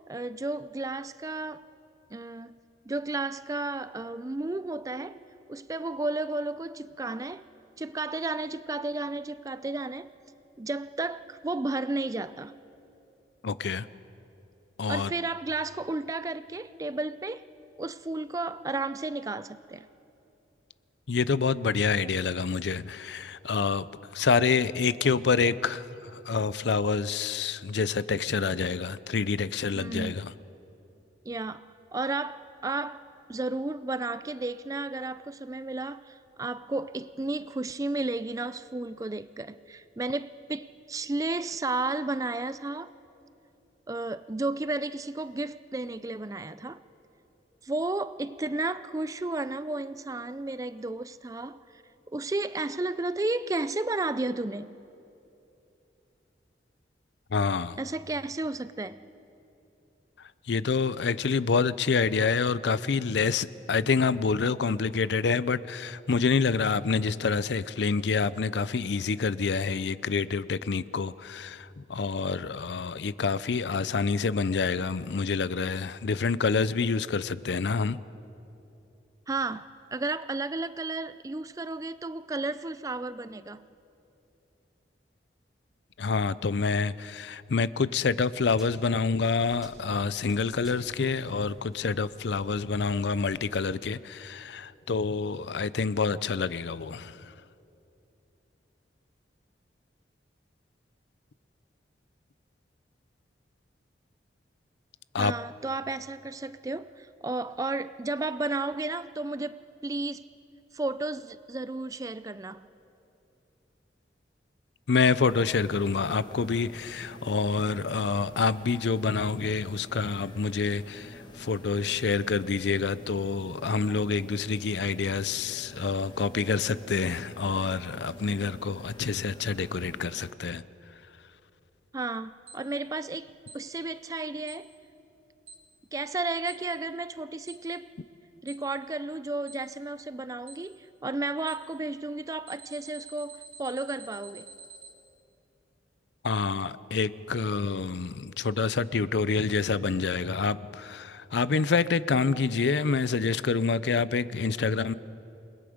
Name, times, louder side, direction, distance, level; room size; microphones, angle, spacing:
voice 1, 0.1-1.6 2.1-2.6 2.9-5.2 5.5-7.4 7.8-10.1 10.6-12.5 14.9-17.4 17.8-19.9 29.7-30.3 31.3-42.9 43.9-46.8 47.6-51.8 52.1-54.8 57.8-59.0 79.3-83.7 105.2-110.3 110.7-112.7 131.9-134.7 135.9-137.9 138.4-144.5, right 2 dB, 20° right, 0.4 m, -33 dB
voice 2, 13.4-13.9 14.8-15.1 21.1-23.9 24.1-30.3 57.3-57.8 60.5-78.0 86.0-97.3 105.1-105.3 114.9-130.6 146.2-154.9, left 5 dB, 75° left, 0.5 m, -27 dB
sound 1, 88.3-93.5, equal, ahead, 2.9 m, -53 dB
sound 2, 115.2-130.3, equal, 25° left, 1.2 m, -48 dB
Alarm, 132.5-132.6 133.5-133.6 134.5-134.6 135.5-135.6 136.5-136.6 137.5-137.6 138.5-138.6 139.5-139.6 140.5-140.6 141.5-141.6 142.5-144.9, right 5 dB, 40° right, 2.5 m, -46 dB
28.5 x 21.0 x 5.1 m
head